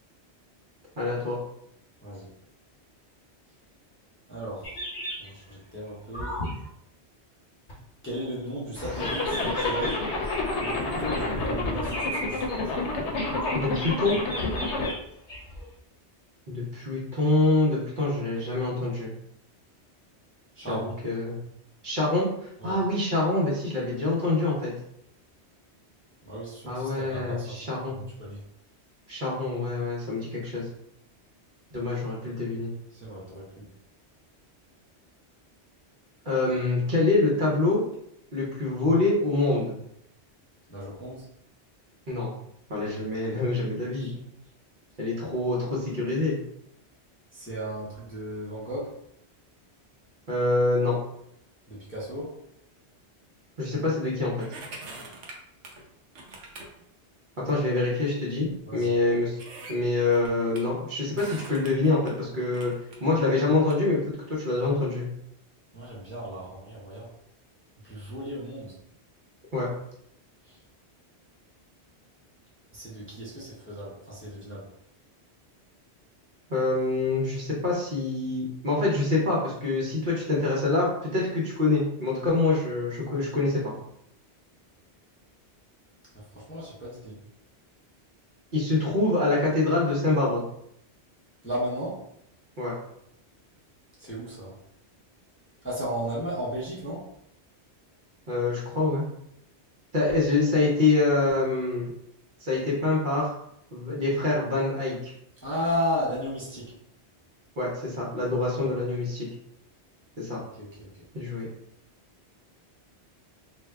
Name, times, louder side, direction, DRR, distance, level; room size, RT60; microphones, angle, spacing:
voice 1, 1.0-1.4 13.5-14.2 16.5-19.1 20.7-21.4 21.8-24.7 26.7-28.0 29.1-30.7 31.7-32.7 36.3-37.8 38.3-39.8 42.1-42.3 42.7-44.1 45.0-46.4 50.3-51.0 53.6-54.5 57.4-59.4 59.7-62.7 63.0-64.0 64.3-65.1 69.5-69.7 76.5-83.7 88.5-90.4 92.6-92.7 98.3-99.0 99.9-101.9 102.4-103.3 103.7-105.1 107.6-109.3 110.2-110.4 111.1-111.5, left 2 dB, 50° right, -5 dB, 0.9 m, -25 dB
voice 2, 4.3-4.8 5.2-6.4 8.0-10.0 10.6-12.5 14.5-14.7 20.6-20.9 22.6-22.8 26.2-27.7 27.9-28.4 32.9-33.7 40.7-41.2 43.9-44.2 47.3-48.9 51.7-52.3 58.6-58.9 65.7-67.1 67.8-68.8 70.4-70.6 72.7-74.7 86.1-87.2 91.4-92.0 94.0-94.5 95.6-97.1 105.4-106.7 110.6-110.9, equal, 15° left, -7 dB, 0.7 m, -35 dB
sound 1, 4.6-5.5 6.1-6.7 7.7-7.8 8.7-12.9 13.2-15.7, left 1 dB, 45° left, 1.0 m, -35 dB
Zipper (clothing), 9.0-14.9, left 2 dB, 90° left, 0.9 m, -29 dB
sound 2, 54.4-55.9 56.1-56.7 57.5-57.6 58.4-58.5 58.7-58.8 59.3-60.6 61.1-62.1 62.5-63.7 64.3-64.4, right 2 dB, 80° right, 1.0 m, -43 dB
3.4 x 2.6 x 2.2 m, 0.74 s
omnidirectional pair, 1.1 m